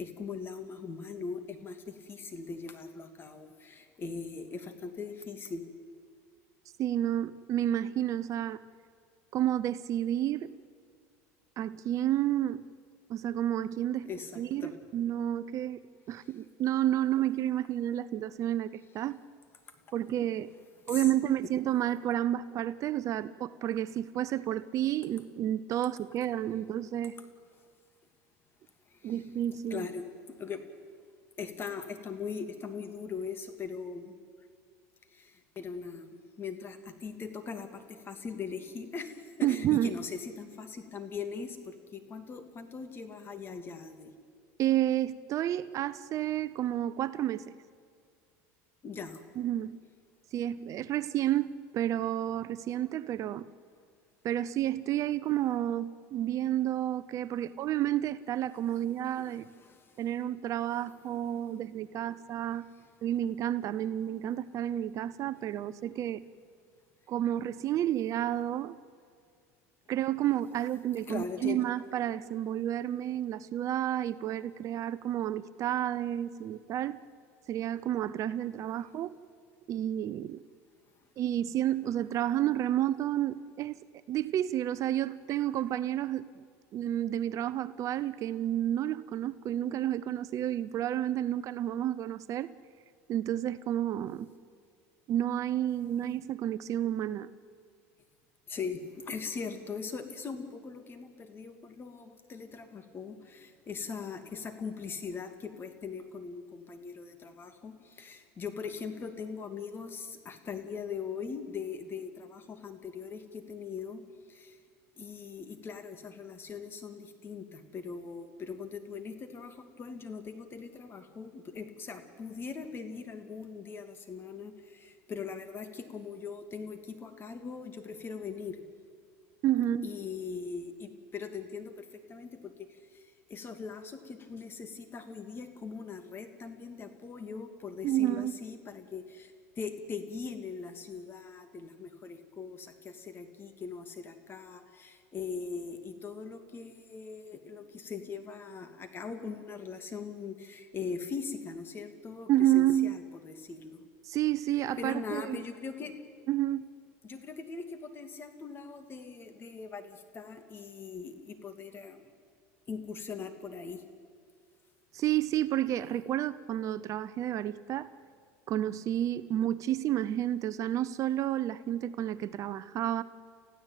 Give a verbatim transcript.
es como el lado más humano, es más difícil de llevarlo a cabo, eh, es bastante difícil. Sí, no, me imagino, o sea, como decidir a quién, o sea, como a quién despedir, Exacto. no, que, no, no, no me quiero imaginar la situación en la que estás, porque obviamente me siento mal por ambas partes, o sea, porque si fuese por ti, todos se quedan, entonces, difícil. Claro, okay. está, está, muy, está muy duro eso, pero, pero nada, mientras a ti te toca la parte fácil de elegir, y que no sé si tan fácil también es, porque ¿cuánto, cuánto llevas allá ya, Adri? Eh, estoy hace como cuatro meses. Ya. Uh-huh. Sí, es, es recién, pero reciente, pero, pero sí, estoy ahí como viendo que, porque obviamente está la comodidad de tener un trabajo desde casa. A mí me encanta, me, me encanta estar en mi casa, pero sé que como recién he llegado, creo como algo que me conviene claro, más para desenvolverme en la ciudad y poder crear como amistades y tal, sería como a través del trabajo. Y, y siendo, o sea, trabajando remoto es difícil, o sea, yo tengo compañeros de, de mi trabajo actual que no los conozco y nunca los he conocido y probablemente nunca nos vamos a conocer, entonces como no hay, no hay esa conexión humana. Sí, es cierto, eso, eso es un poco lo que hemos perdido con los teletrabajos, esa, esa complicidad que puedes tener con un compañero de trabajo. Yo, por ejemplo, tengo amigos hasta el día de hoy de, de trabajos anteriores que he tenido y, y claro, esas relaciones son distintas, pero, pero ponte tú, en este trabajo actual yo no tengo teletrabajo, eh, o sea, pudiera pedir algún día a la semana, pero la verdad es que como yo tengo equipo a cargo, yo prefiero venir. Uh-huh. y, y, pero te entiendo perfectamente porque esos lazos que tú necesitas hoy día es como una red también de apoyo, por decirlo uh-huh. así, para que te, te guíen en la ciudad, en las mejores cosas, qué hacer aquí, qué no hacer acá, eh, y todo lo que, lo que se lleva a cabo con una relación eh, física, ¿no es cierto? Uh-huh. Presencial, por decirlo. Sí, sí, aparte... Pero nada, pero yo creo que... Uh-huh. Yo creo que tienes que potenciar tu lado de, de barista y, y poder... incursionar por ahí. Sí, sí, porque recuerdo cuando trabajé de barista conocí muchísima gente, o sea, no solo la gente con la que trabajaba,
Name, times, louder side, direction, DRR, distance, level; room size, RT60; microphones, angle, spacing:
voice 1, 0.0-5.6 14.0-14.7 16.2-16.3 20.9-21.1 28.9-29.1 29.7-30.1 30.4-30.6 31.4-34.2 35.1-44.1 48.8-49.2 59.3-60.0 71.1-71.6 98.5-114.0 114.3-114.6 115.0-128.6 129.8-153.9 154.8-156.0 157.0-162.1 162.7-163.8, left 5 dB, 30° left, 8 dB, 2.5 m, -41 dB
voice 2, 6.8-8.6 9.3-10.5 11.6-12.6 13.1-14.1 14.4-15.8 16.1-19.2 19.9-20.5 20.9-27.2 29.0-29.9 39.4-39.9 44.6-47.4 49.4-49.8 50.3-53.5 54.2-59.5 60.0-62.6 63.0-66.2 67.1-68.8 69.9-77.0 77.5-79.1 79.7-80.4 81.2-86.4 86.7-92.5 93.1-94.3 95.1-97.3 129.4-129.9 137.8-138.4 152.3-153.0 154.1-155.4 156.3-156.6 164.9-167.9 168.5-173.0, right 12 dB, 45° right, 15 dB, 0.7 m, -30 dB
29.5 x 15.0 x 9.2 m, 2.1 s
supercardioid pair, 110°, 8 cm